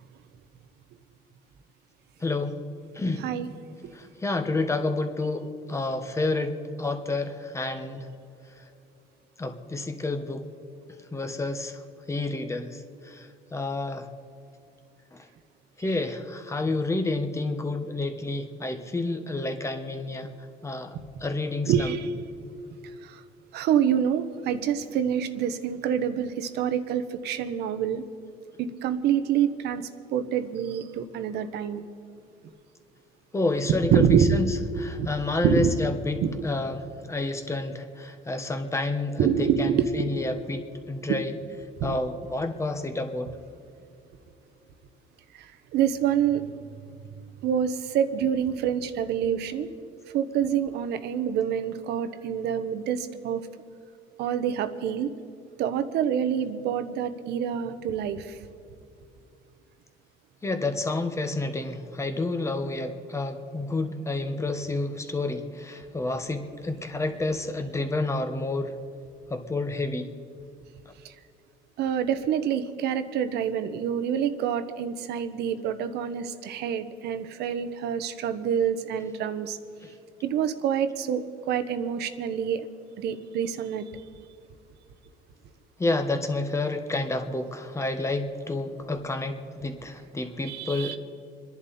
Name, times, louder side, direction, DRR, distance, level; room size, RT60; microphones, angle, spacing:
voice 1, 2.2-2.5 2.9-3.2 3.9-6.5 6.8-8.1 9.4-10.4 11.1-11.8 12.1-14.1 15.1-15.2 15.8-20.3 20.6-21.9 33.3-36.2 36.4-41.4 41.8-43.3 60.4-68.7 69.3-70.1 79.8-79.9 85.8-91.0, left 2 dB, 15° left, 7 dB, 1.3 m, -29 dB
voice 2, 21.7-22.1 23.0-23.2 23.5-28.0 28.6-31.8 33.9-34.4 34.7-35.1 35.4-35.8 36.2-36.5 39.2-40.2 41.1-41.2 41.8-42.0 45.3-45.4 45.7-46.5 47.4-49.7 50.1-53.4 54.2-55.2 55.6-58.4 71.8-79.6 80.2-82.7 83.0-83.9 90.4-91.0, right 8 dB, 80° right, 10 dB, 1.1 m, -26 dB
27.5 x 11.0 x 4.3 m, 2.5 s
cardioid pair, 110°, 17 cm